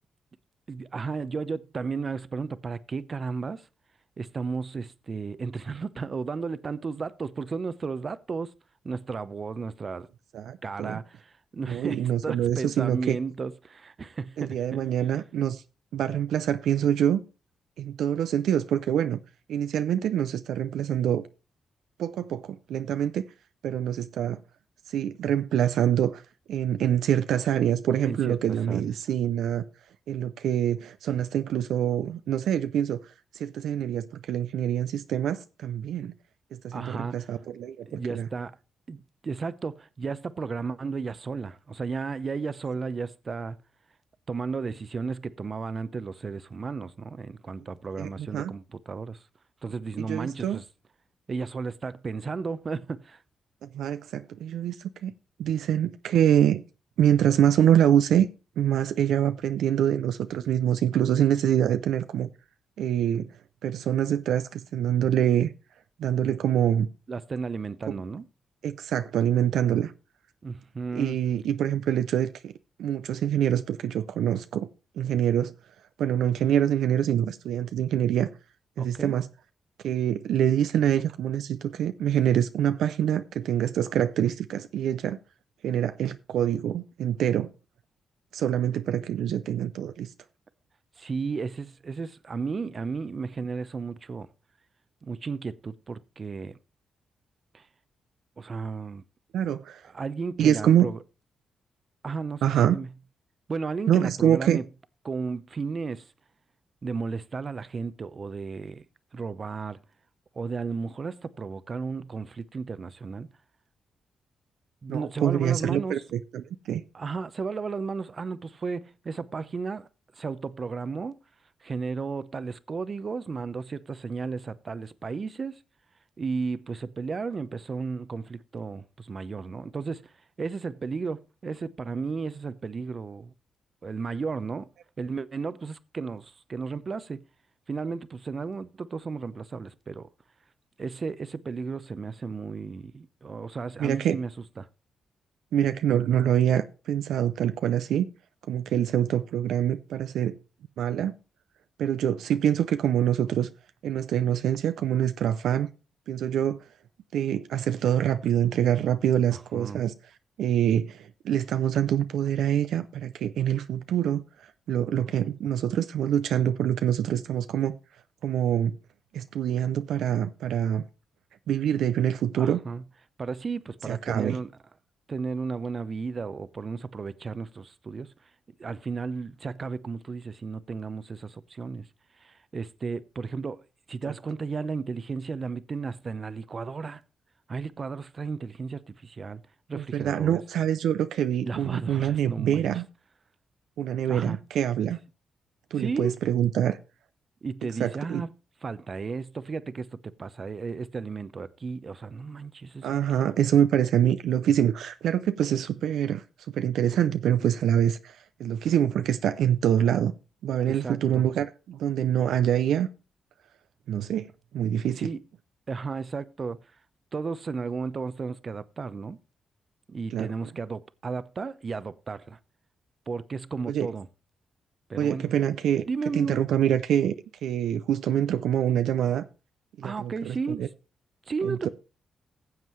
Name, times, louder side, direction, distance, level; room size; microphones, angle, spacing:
voice 1, 0.7-3.7 4.2-8.5 8.8-10.1 10.6-14.8 28.0-28.4 28.7-28.8 36.7-37.3 37.9-38.6 38.9-43.6 44.3-49.2 49.6-50.6 51.3-53.2 67.1-68.3 70.4-71.2 78.8-79.1 91.0-94.3 95.0-96.6 97.5-97.7 98.4-99.0 99.9-101.0 102.0-102.9 103.5-104.6 105.0-106.0 106.8-108.8 109.1-109.8 110.4-113.3 114.8-115.9 116.9-119.9 120.2-121.2 121.6-125.6 126.2-130.1 130.4-133.3 133.8-134.7 135.0-137.2 137.7-140.1 140.8-144.3 144.6-144.7 159.3-159.8 172.3-172.8 173.2-174.6 175.1-178.1 178.6-181.9 182.2-183.6 183.9-187.0 187.5-189.4 189.7-190.4 191.4-192.7 194.1-194.4 195.8-196.2 197.4-198.3 198.6-203.3 210.7-211.2 215.0-215.2 215.7-216.6 217.1-219.2 219.9-222.4 223.1-224.1 224.9-225.3 225.9-226.4 229.8-230.7 231.3-231.7, right 4 dB, 45° right, 0.7 m, -34 dB
voice 2, 10.3-11.0 11.7-13.2 14.4-15.6 15.9-17.2 17.8-19.2 19.5-21.2 22.0-23.2 23.6-24.4 24.9-26.2 26.5-29.7 30.1-36.1 36.5-38.3 48.0-48.5 50.0-50.6 53.6-55.1 55.4-56.6 57.0-58.3 58.6-62.3 62.8-63.3 63.6-65.5 66.0-66.9 67.9-68.0 68.6-69.9 70.9-72.5 72.8-74.7 75.0-75.5 76.0-78.3 78.8-79.3 79.8-85.2 85.6-87.5 88.3-90.1 99.3-99.9 100.4-100.9 102.4-102.8 103.9-104.6 114.9-116.8 143.8-144.2 145.5-148.1 148.5-150.4 150.8-151.2 151.8-153.5 153.8-155.7 156.1-156.7 157.1-159.9 160.4-167.7 168.2-168.8 169.1-170.8 171.5-172.6 173.8-174.4 184.1-184.2 189.7-192.9 193.8-195.0 195.7-196.8 197.8-198.2 202.8-206.2 206.5-210.1 210.4-212.9 213.9-214.3 214.5-215.1 220.1-220.3 223.7-223.9 225.0-225.8 226.1-227.2 227.4-229.2 229.8-230.7 231.4-231.7, right 10 dB, 85° right, 0.4 m, -25 dB
15.0 x 7.3 x 3.1 m
cardioid pair, 65°, 0 cm